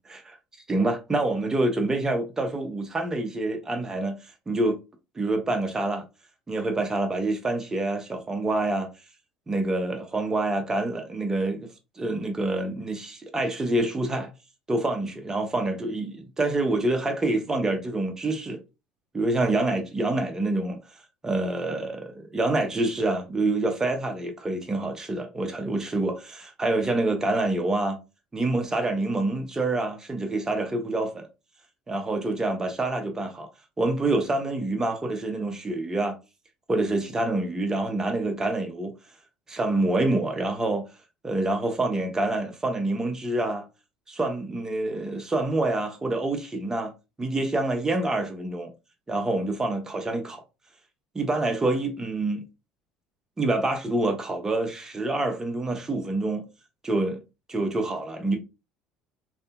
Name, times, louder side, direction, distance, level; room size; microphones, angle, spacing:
voice 1, 0.7-4.2 4.5-4.8 5.1-6.0 6.5-8.9 9.5-11.7 12.0-14.3 14.7-18.6 19.1-20.8 21.2-28.0 28.3-31.3 31.9-33.5 33.8-36.1 36.7-38.9 39.5-40.8 41.2-43.7 44.1-46.9 47.2-48.7 49.1-50.4 51.1-52.4 53.4-56.4 56.8-57.2 57.5-58.4, right 2 dB, 20° right, 0.7 m, -26 dB
2.7 x 2.5 x 2.3 m
hypercardioid pair, 70°, 3 cm